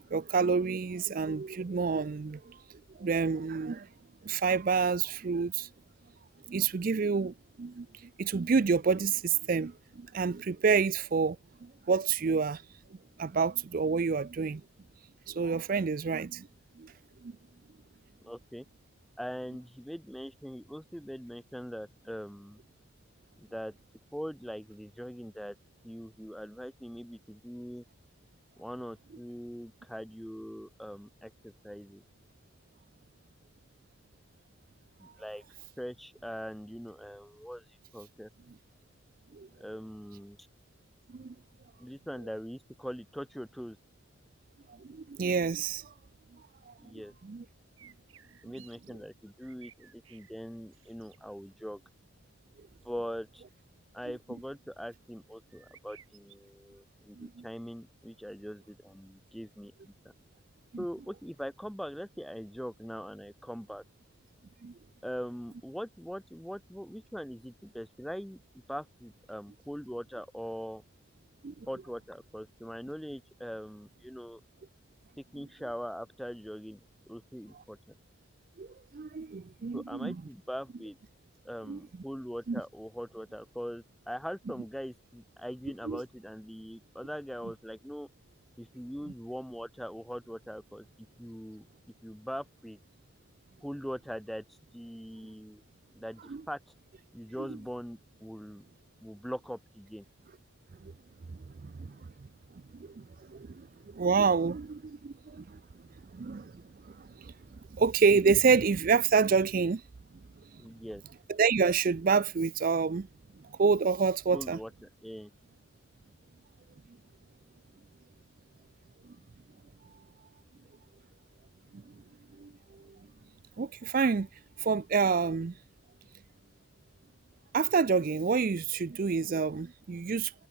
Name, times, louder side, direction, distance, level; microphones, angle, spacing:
voice 1, 0.1-2.6 3.0-3.9 4.2-5.7 6.5-9.7 10.0-11.4 11.6-12.6 13.2-14.6 15.3-16.5 16.8-16.9 17.2-17.3 35.0-35.1 39.3-39.5 41.1-41.3 44.8-45.9 46.7-46.8 47.2-47.4 57.2-57.4 64.6-64.7 71.4-71.5 77.5-77.6 78.6-78.7 78.9-80.2 81.7-81.8 82.5-82.6 85.9-86.0 96.3-96.4 97.4-97.5 101.6-101.9 102.8-103.0 103.3-103.7 103.9-105.6 106.1-106.5 106.9-107.3 107.7-109.8 111.3-113.1 113.6-114.6 122.4-122.5 123.6-124.3 124.6-125.5 127.5-130.3, right 5 dB, 45° right, 0.4 m, -28 dB
voice 2, 18.2-18.6 19.2-22.6 23.4-23.7 24.1-25.6 25.8-27.8 28.6-32.0 35.0-35.4 35.8-37.6 37.9-38.3 39.6-40.5 41.8-43.8 46.8-47.1 48.4-51.8 52.8-53.4 53.9-59.9 60.8-63.8 65.0-68.4 68.7-70.8 71.7-74.4 75.3-76.8 77.1-78.0 79.7-81.0 81.4-88.1 88.6-90.9 91.2-91.7 92.0-92.8 93.6-95.6 95.9-96.6 97.1-98.6 99.0-100.0 110.6-111.0 114.3-114.7 115.0-115.3, equal, ahead, 1.0 m, -42 dB
sound 1, 47.8-48.9 49.3-50.3 50.7-51.2 55.5-56.4, right 9 dB, 80° right, 5.6 m, -57 dB
head